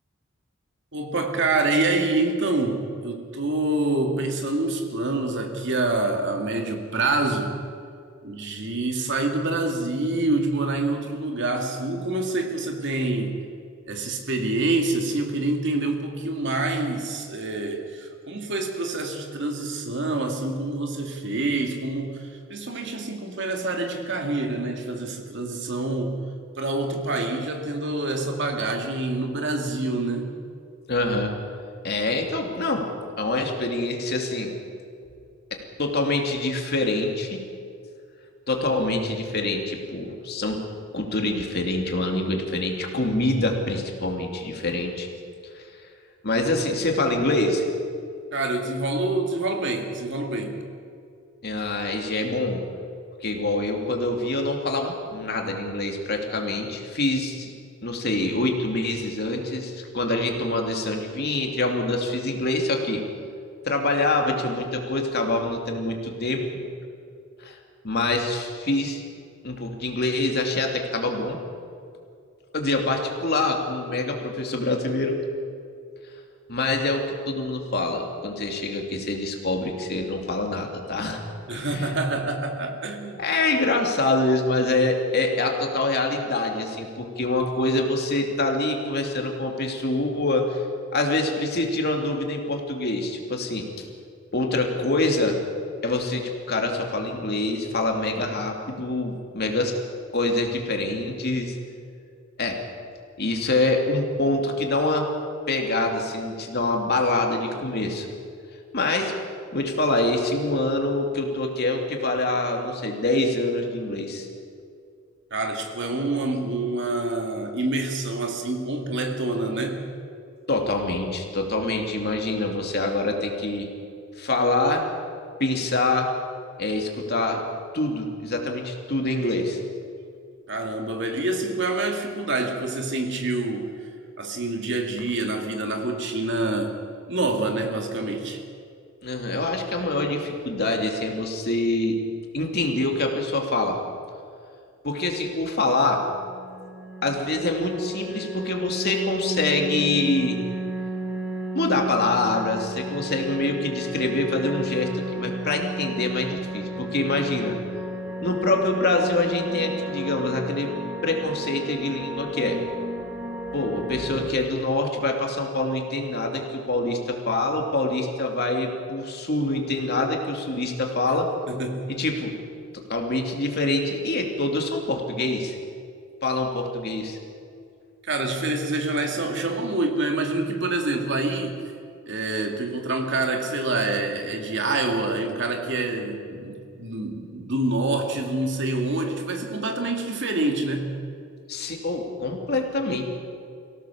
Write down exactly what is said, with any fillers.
Opa, cara, e aí? Então, eu tô pensando nos planos aqui a, a médio prazo de sair do Brasil, de morar em outro lugar, assim. Como eu sei que você tem essa experiência, assim, eu queria entender um pouquinho mais, é, como foi esse processo de transição, assim, como você fez, como, principalmente assim, como foi nessa área de carreira, né, de fazer essa transição para outro país, já tendo essa bagagem no Brasil, né? Aham. É, então, não, é uma experiência assim totalmente diferente, totalmente diferente, tipo, são cultura diferente, uma língua diferente, comida principalmente diferente. Mas assim, você fala inglês? Cara, eu desenrolo, desenrolo bem, desenrolo bem. Ah, já é bom, porque igual eu, quando eu vi, eu não falava nada de inglês praticamente. Fiz, não sei, oito meses antes, quando a gente tomou a decisão de vir, entre a mudança, fiz inglês, só que trabalhava, tinha muita coisa, acabava não tendo muito tempo, mas fiz um pouco de inglês, achei até que estava bom. Fazia particular com um mega professor brasileiro, mas é o que todo mundo fala. Quando você chega aqui, você descobre que você não fala nada, tá? É engraçado isso, mas é, é, é a total realidade, assim, porque uma coisa é você estar ali conversando com uma pessoa, às vezes precisa tirar uma dúvida em português, tipo assim. Outra coisa é você, tipo, o cara só fala inglês, fala mega rápido, megas coisas diferentes. É, isso é um ponto que dá uma pegada, assim, te dá uma balada de começo. Mas, vou te falar, esse um ano que eu tô aqui é o que vale a, não sei, dez anos de inglês. Cara, tipo, é uma, uma imersão assim completona, né? Totalmente, totalmente. Imagina você agora ter que falar, pensar, é, escutar tudo, exatamente tudo em inglês. Caramba, velho. E assim, qual é a maior dificuldade que você sentiu, assim, no dia a dia, na vida, na rotina nova, né, basicamente? Aham, eu acho que a maior dificuldade assim, é você entender o que a pessoa fala. Porque assim, o falar, às vezes é muito simples porque você consegue mudar palavras, você consegue meio que descrever, fazer um gesto aqui, mas para entender é mais difícil. Porque imagina, no próprio Brasil a gente tem, aqui, digamos, aquele preconceito de língua que é, pô, a pessoa que é do norte vai para São Paulo não entende nada que o paulista fala, o paulista vai pro sul não entende nada que o sulista fala, e tipo, totalmente diferente. E todos são português, falam português. Cara, as diferenças regionais são, chamam muito, né? Eu imagino que, por exemplo, aí é, tu encontrar um cara que, sei lá, é, é de Iowa e um cara que é do, do norte, do não sei onde, tipo, vai ser completamente diferente, né? Se, ou completamente.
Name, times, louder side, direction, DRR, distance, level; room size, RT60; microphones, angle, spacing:
voice 1, 0.9-7.6 8.2-13.4 13.9-26.3 26.6-30.3 48.3-50.6 81.5-83.2 115.3-119.9 130.5-133.7 134.2-136.8 137.1-138.4 171.5-172.0 178.0-181.7 182.1-191.0, right 2 dB, 60° right, 4 dB, 2.4 m, -26 dB
voice 2, 30.9-31.3 31.8-32.8 33.2-34.5 35.8-37.4 38.5-40.6 40.9-45.1 45.6-45.7 46.2-47.6 51.4-52.6 53.2-57.5 57.8-63.0 63.6-66.5 67.4-67.6 67.8-69.0 69.4-71.4 72.5-75.2 76.5-81.2 81.5-81.9 83.2-90.6 90.9-93.9 94.3-95.4 95.8-99.7 100.1-101.6 102.4-102.6 103.2-105.1 105.5-108.1 108.7-109.1 109.5-114.3 120.5-123.7 124.2-124.8 125.4-126.1 126.6-127.4 127.7-129.6 139.0-142.0 142.3-143.8 144.8-146.0 147.0-150.4 151.5-157.6 158.2-160.7 161.0-162.6 163.5-171.3 171.9-172.3 172.7-175.6 176.2-177.2 191.5-193.1, left 2 dB, 50° left, 3 dB, 2.7 m, -25 dB
sound 1, 145.9-164.3, right 1 dB, 5° right, 1.9 m, -33 dB
24.5 x 17.0 x 7.1 m, 2.3 s
head